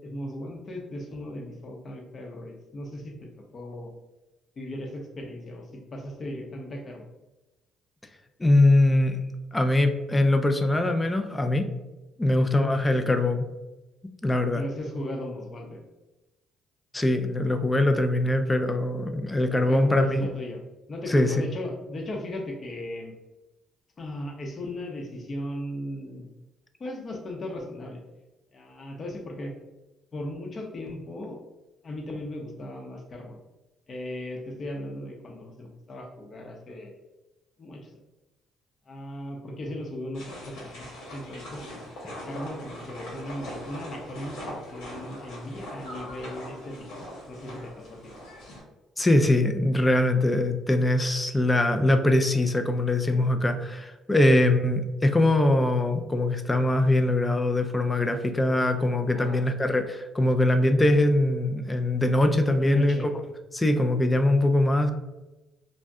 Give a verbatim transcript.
El Mosguante es uno de mis all-time favorites. No sé si te tocó vivir esa experiencia o si pasaste directamente a Carol. Mm, a mí, en lo personal al menos, a mí, me gusta más el carbón, la Pero verdad. si has jugado Mosguante, Sí, lo jugué, lo terminé, pero el carbón carbón para es lo mí, tuyo. No te sí, culpo. De sí. hecho, de hecho, fíjate que ah, es una decisión, pues, bastante razonable. Ah, te voy a decir por qué. Por mucho tiempo, a mí también me gustaba más carbón. Eh, te estoy hablando de cuando los empezaba a jugar hace muchos años. Ah, porque ese lo subí unos cuantos años. Entonces, Carbon como que dejó una, im- una mejor impresión en mí a nivel estético. No sé si te pasó a ti. Sí, sí, realmente tenés la, la precisa, como le decimos acá. Eh, es como, como que está más bien logrado de forma gráfica, como que también Ajá, las carreras, como que el ambiente es en, en- de noche de también, es noche. como, sí, como que llama un poco más.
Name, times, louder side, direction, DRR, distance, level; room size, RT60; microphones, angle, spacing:
voice 1, 0.0-3.1 3.5-3.9 4.6-7.1 12.3-12.5 14.5-15.8 19.7-20.6 20.9-23.1 24.0-26.3 26.8-28.0 28.5-29.5 30.1-31.4 31.8-33.4 33.9-37.0 37.6-37.9 38.9-46.9 47.3-48.1 59.1-59.4 62.5-63.1, left 1 dB, 40° left, 1 dB, 0.7 m, -37 dB
voice 2, 8.4-9.2 9.5-11.7 12.2-13.5 14.2-14.6 16.9-20.3 21.1-21.5 49.0-63.0 63.5-64.9, left 1 dB, 15° left, 7 dB, 0.4 m, -22 dB
sound 1, 40.1-48.6, equal, 85° left, 1.2 m, -41 dB
2.6 x 2.1 x 3.5 m, 1.0 s
supercardioid pair, 80°, 0 cm